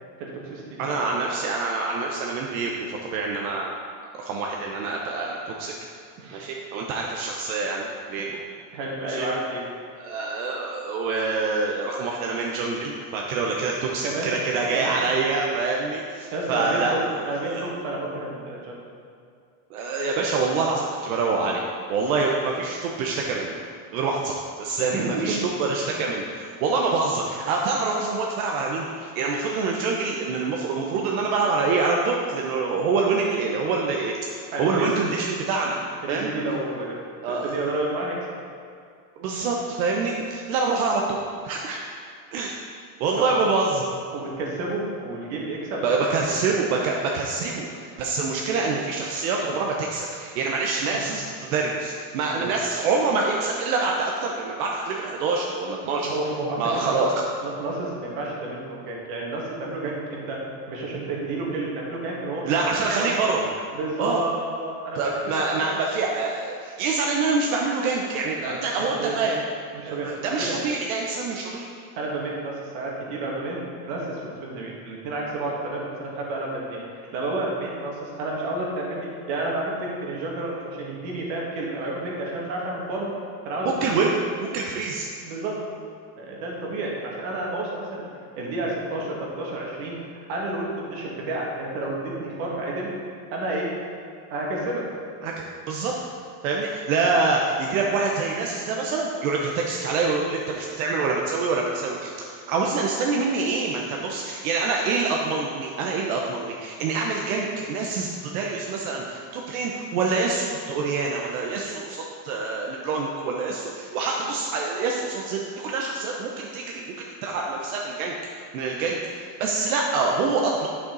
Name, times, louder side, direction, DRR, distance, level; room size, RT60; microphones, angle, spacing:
voice 1, 0.2-1.1 6.2-6.5 8.7-9.6 14.0-14.4 14.7-15.0 16.3-18.9 24.8-25.4 34.5-34.9 36.0-37.0 37.3-38.3 43.2-43.3 44.1-46.3 52.2-52.4 55.8-57.0 57.4-60.4 60.7-63.1 63.7-65.7 68.4-68.6 68.8-69.2 69.7-70.6 72.0-83.1 83.5-84.1 85.2-85.6 86.2-88.1 88.4-90.0 90.3-92.9 93.3-93.7 94.3-94.8, right 2 dB, 55° right, -3 dB, 2.0 m, -30 dB
voice 2, 0.8-3.8 4.2-5.7 6.3-8.3 9.0-9.3 10.0-17.6 19.7-21.6 21.9-23.6 23.9-35.8 36.1-36.3 37.2-37.5 39.2-41.0 41.4-41.8 42.3-42.5 43.0-43.9 45.8-56.1 56.6-57.2 62.4-63.5 64.0-64.2 64.9-69.4 69.9-71.7 83.6-84.1 84.5-85.1 95.2-95.9 96.4-118.1 118.5-120.7, right 4 dB, 85° right, 0 dB, 1.0 m, -26 dB
10.0 x 6.0 x 4.0 m, 2.2 s
cardioid pair, 180°, 41 cm